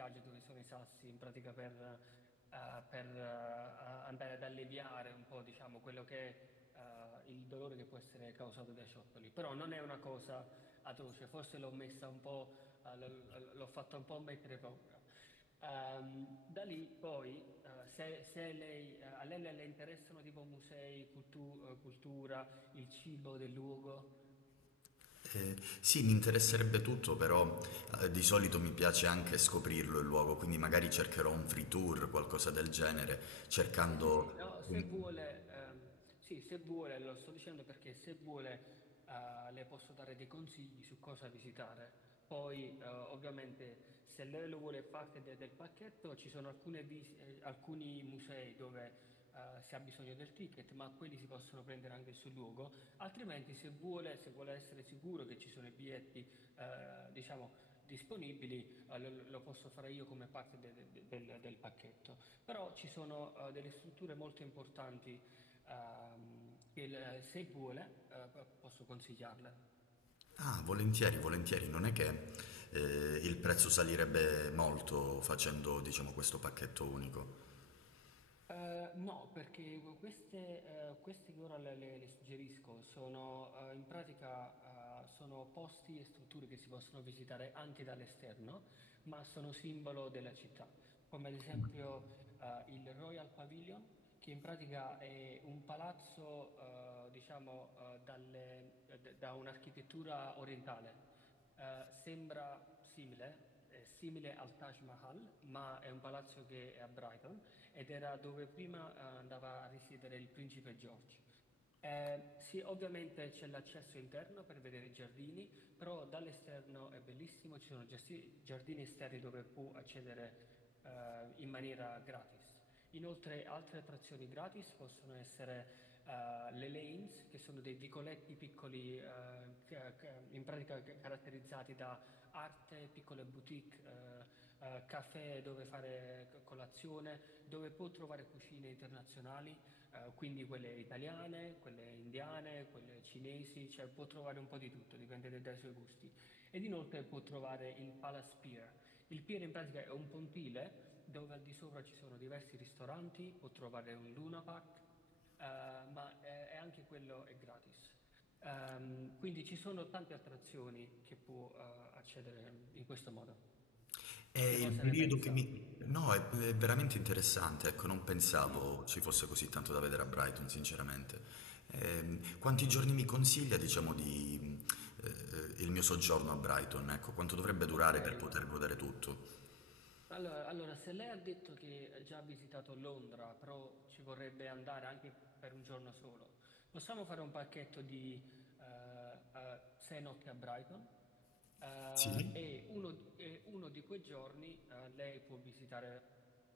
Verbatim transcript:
dove sono i sassi in pratica per, uh, per uh, andare ad alleviare un po', diciamo, quello che è uh, il dolore che può essere causato dai ciottoli. Però non è una cosa atroce, forse l'ho messa un po', uh, l'ho fatta un po' mettere paura. Um, da lì poi, uh, se, se lei, uh, a lei le interessano tipo musei, cultu- uh, cultura, il cibo del luogo? Eh, sì, mi interesserebbe tutto, però eh, di solito mi piace anche scoprirlo il luogo, quindi magari cercherò un free tour, qualcosa del genere, Sì, sì, cercando... no, se un- vuole, ehm, sì, se vuole, lo sto dicendo perché se vuole, eh, le posso dare dei consigli su cosa visitare. Poi, eh, ovviamente, se lei lo vuole parte de- del pacchetto, ci sono alcune vis- eh, alcuni musei dove eh, si ha bisogno del ticket, ma quelli si possono prendere anche sul luogo. Altrimenti, se vuole, se vuole essere sicuro che ci sono i biglietti, eh, diciamo, disponibili, eh, lo, lo posso fare io come parte de- de- del, del pacchetto. Però ci sono eh, delle strutture molto importanti ehm, che il- se vuole eh, posso consigliarle. Ah, volentieri, volentieri, non è che eh, il prezzo salirebbe molto facendo, diciamo, questo pacchetto unico. Eh, no, perché queste, eh, queste che ora le, le- le suggerisco sono eh, in pratica eh, sono posti e strutture che si possono visitare anche dall'esterno, ma sono simbolo della città, come ad esempio eh, il Royal Pavilion, che in pratica è un palazzo, eh, diciamo, eh, dalle- d- da un'architettura orientale. Eh, sembra simile, è simile al Taj Mahal, ma è un palazzo che è a Brighton ed era dove prima eh, andava a risiedere il principe George. Eh, sì, ovviamente c'è l'accesso interno per vedere i giardini, però dall'esterno è bellissimo, ci sono giasti- giardini esterni dove può accedere eh, in maniera gratis. Inoltre altre attrazioni gratis possono essere eh, le lanes, che sono dei vicoletti piccoli, eh, che- che- in pratica ca- caratterizzati da arte, piccole boutique, eh, eh, caffè dove fare co- colazione, dove può trovare cucine internazionali, eh, quindi quelle italiane, quelle indiane, quelle cinesi, cioè può trovare un po' di tutto, dipende dai suoi gusti. Ed inoltre può trovare il Palace Pier. Il pier in pratica è un pontile dove al di sopra ci sono diversi ristoranti, può trovare un Luna Park, eh, ma è, è anche quello è gratis. Ehm, quindi ci sono tante attrazioni che può eh, accedere in questo modo. Che E il cosa ne periodo che pensa? mi... No, è, è veramente interessante, ecco, non Sì. pensavo ci fosse così tanto da vedere a Brighton, sinceramente. Ehm, quanti giorni mi consiglia, diciamo, di eh, il mio soggiorno a Brighton? Ecco, quanto dovrebbe Ok. durare per poter godere tutto? Allora, allora, se lei ha detto che ha già visitato Londra, però ci vorrebbe andare anche per un giorno solo, possiamo fare un pacchetto di eh, eh, sei notti a Brighton eh, Sì? e uno, e uno di quei giorni eh, lei può visitare.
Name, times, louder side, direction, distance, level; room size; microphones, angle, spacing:
voice 1, 0.0-6.3 6.7-24.1 33.9-69.6 78.5-93.9 94.2-101.3 101.6-111.4 111.8-120.6 120.8-154.6 155.4-163.4 164.5-165.4 168.4-168.7 177.7-178.4 180.1-190.9 191.6-196.0, left 1 dB, 10° left, 0.8 m, -53 dB
voice 2, 25.1-34.3 34.7-35.0 70.3-77.6 91.5-91.7 163.9-179.9 192.0-192.3, left 6 dB, 75° left, 0.6 m, -37 dB
23.0 x 22.5 x 9.7 m
head